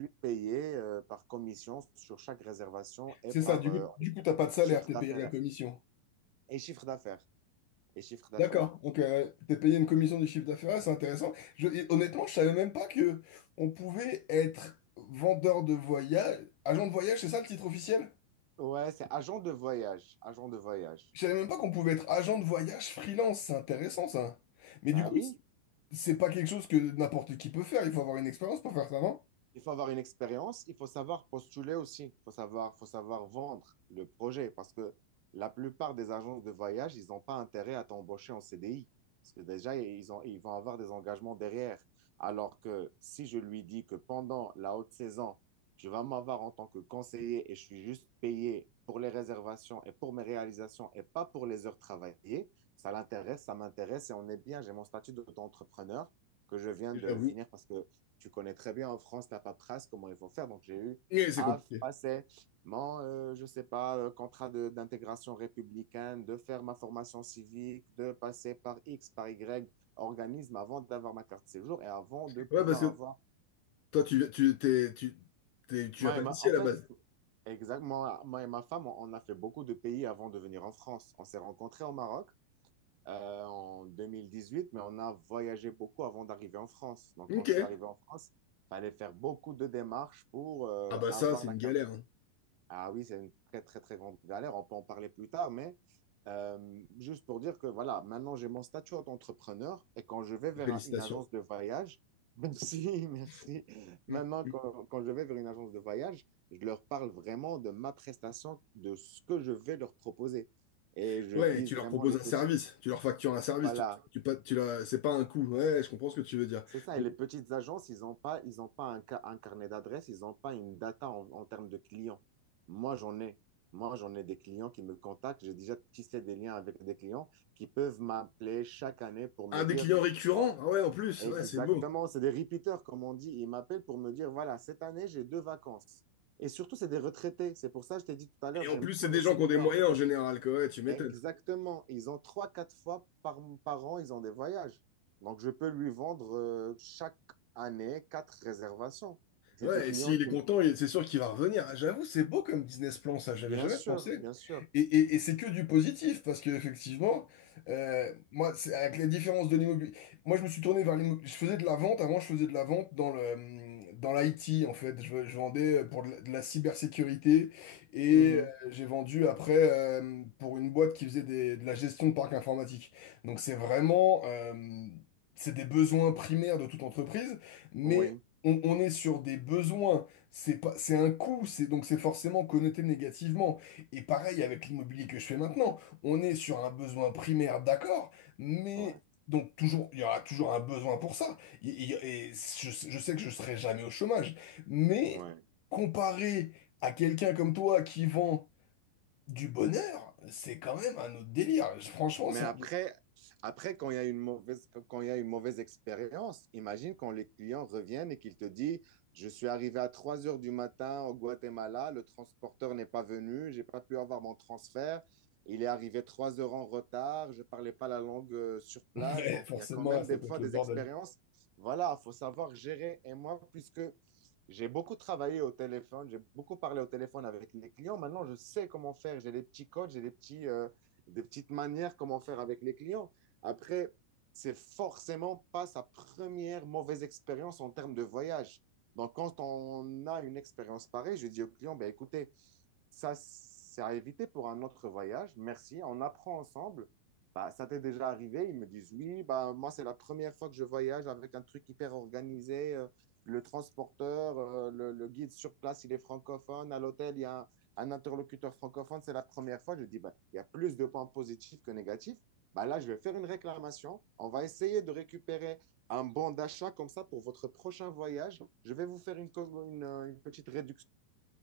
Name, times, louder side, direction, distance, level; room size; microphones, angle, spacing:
voice 1, 0.0-3.9 4.9-5.3 6.5-7.2 8.0-8.6 18.6-21.1 24.9-25.4 29.6-33.6 33.9-34.9 35.3-38.9 39.4-41.8 42.2-45.4 45.8-52.5 52.8-56.1 56.5-57.9 58.2-61.0 61.4-69.7 70.0-73.1 76.0-76.7 77.5-82.3 83.1-88.3 88.7-91.7 92.7-95.8 96.3-102.0 102.4-106.2 106.5-110.5 111.0-112.3 113.6-114.0 116.7-122.2 122.7-123.4 123.7-127.3 127.6-129.9 130.3-130.5 131.2-135.8 136.4-139.7 140.9-144.8 145.2-147.1 147.6-149.2 149.6-150.4 153.4-154.7 168.1-168.5 177.8-178.2 188.8-189.0 195.1-195.4 202.3-215.0 215.5-221.1 221.6-223.9 224.5-230.7 231.1-233.1 233.4-233.9 234.4-238.6 239.0-242.3 243.0-246.9 247.4-251.4 251.8-252.9 253.3-257.5 257.8-262.2 262.5-265.6 265.9-268.4 268.7-270.8, right 12 dB, 80° right, 2.3 m, -40 dB
voice 2, 3.3-5.8 8.4-18.1 21.2-24.4 24.6-25.2 25.9-29.2 57.1-57.3 61.1-61.6 72.5-72.9 73.9-75.1 75.7-76.8 87.3-87.7 90.9-92.0 100.7-101.2 104.1-104.2 111.4-113.7 114.3-116.8 129.5-131.8 138.6-141.1 149.6-154.2 154.5-175.0 175.4-178.1 178.4-188.9 189.3-195.2 195.7-198.5 199.3-202.5 219.0-220.1 220.4-220.8, left 11 dB, 85° left, 1.9 m, -31 dB
7.2 x 6.0 x 3.9 m
omnidirectional pair, 4.2 m